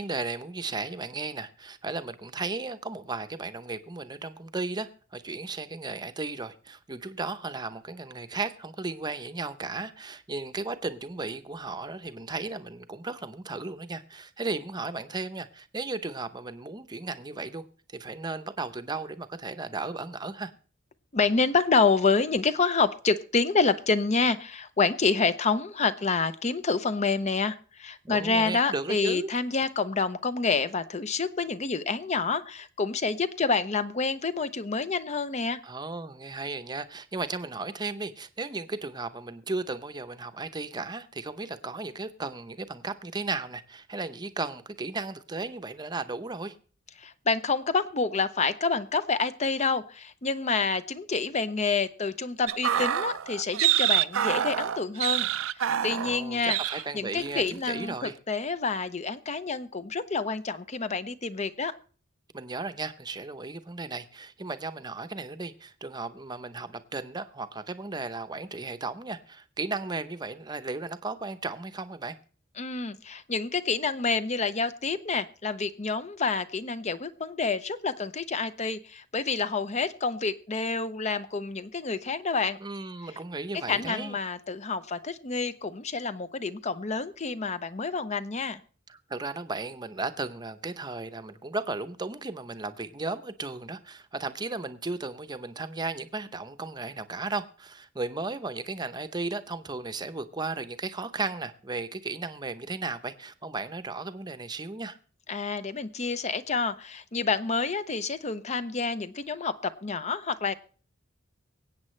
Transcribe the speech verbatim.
Vấn đề này muốn chia sẻ với bạn nghe nè, phải là mình cũng thấy á, có một vài cái bạn đồng nghiệp của mình ở trong công ty đó, họ chuyển sang cái nghề i tê rồi. Dù trước đó họ làm một cái ngành nghề khác không có liên quan gì với nhau cả. Nhìn cái quá trình chuẩn bị của họ đó thì mình thấy là mình cũng rất là muốn thử luôn đó nha. Thế thì muốn hỏi bạn thêm nha, nếu như trường hợp mà mình muốn chuyển ngành như vậy luôn thì phải nên bắt đầu từ đâu để mà có thể là đỡ bỡ ngỡ ha? Bạn nên bắt đầu với những cái khóa học trực tuyến về lập trình nha, quản trị hệ thống hoặc là kiếm thử phần mềm nè. Ngoài Ồ, ra nghe cũng đó được đó thì chứ. tham gia cộng đồng công nghệ và thử sức với những cái dự án nhỏ cũng sẽ giúp cho bạn làm quen với môi trường mới nhanh hơn nè. Ồ, nghe hay rồi nha. Nhưng mà cho mình hỏi thêm đi, nếu những cái trường hợp mà mình chưa từng bao giờ mình học i tê cả thì không biết là có những cái cần những cái bằng cấp như thế nào nè, hay là chỉ cần một cái kỹ năng thực tế như vậy là đã là đủ rồi? Bạn không có bắt buộc là phải có bằng cấp về i tê đâu, nhưng mà chứng chỉ về nghề từ trung tâm uy tín á, thì sẽ giúp cho bạn dễ gây ấn tượng hơn. Tuy nhiên Ồ, chắc nha, là phải trang những cái bị à, kỹ chứng chỉ năng rồi. thực tế và dự án cá nhân cũng rất là quan trọng khi mà bạn đi tìm việc đó. Mình nhớ rồi nha, mình sẽ lưu ý cái vấn đề này. Nhưng mà cho mình hỏi cái này nữa đi, trường hợp mà mình học lập trình đó hoặc là cái vấn đề là quản trị hệ thống nha, kỹ năng mềm như vậy là liệu là nó có quan trọng hay không vậy bạn? Ừm, những cái kỹ năng mềm như là giao tiếp nè, làm việc nhóm và kỹ năng giải quyết vấn đề rất là cần thiết cho i tê, bởi vì là hầu hết công việc đều làm cùng những cái người khác đó bạn. Ừm, mình cũng nghĩ như Cái khả vậy năng đấy. mà tự học và thích nghi cũng sẽ là một cái điểm cộng lớn khi mà bạn mới vào ngành nha. Thật ra đó bạn, mình đã từng là cái thời là mình cũng rất là lúng túng khi mà mình làm việc nhóm ở trường đó, và thậm chí là mình chưa từng bao giờ mình tham gia những cái hoạt động công nghệ nào cả đâu. Người mới vào những cái ngành i tê đó thông thường thì sẽ vượt qua được những cái khó khăn nè, về cái kỹ năng mềm như thế nào vậy? Mong bạn nói rõ cái vấn đề này xíu nha. À, để mình chia sẻ cho. Nhiều bạn mới á, thì sẽ thường tham gia những cái nhóm học tập nhỏ hoặc là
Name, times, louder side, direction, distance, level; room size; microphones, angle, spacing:
voice 1, 0.0-17.6 17.9-20.5 28.0-29.3 35.6-46.6 56.0-58.1 62.3-72.2 82.6-84.2 88.9-105.0, right 3 dB, 20° right, 0.7 m, -35 dB
voice 2, 21.1-35.6 47.0-55.3 55.6-56.6 56.9-61.7 72.6-82.6 83.7-88.6 105.3-110.5, left 4 dB, 35° left, 0.7 m, -28 dB
sound 1, 52.5-56.2 56.5-56.8 57.2-57.4, right 11 dB, 85° right, 0.5 m, -26 dB
24.0 x 8.5 x 3.2 m
head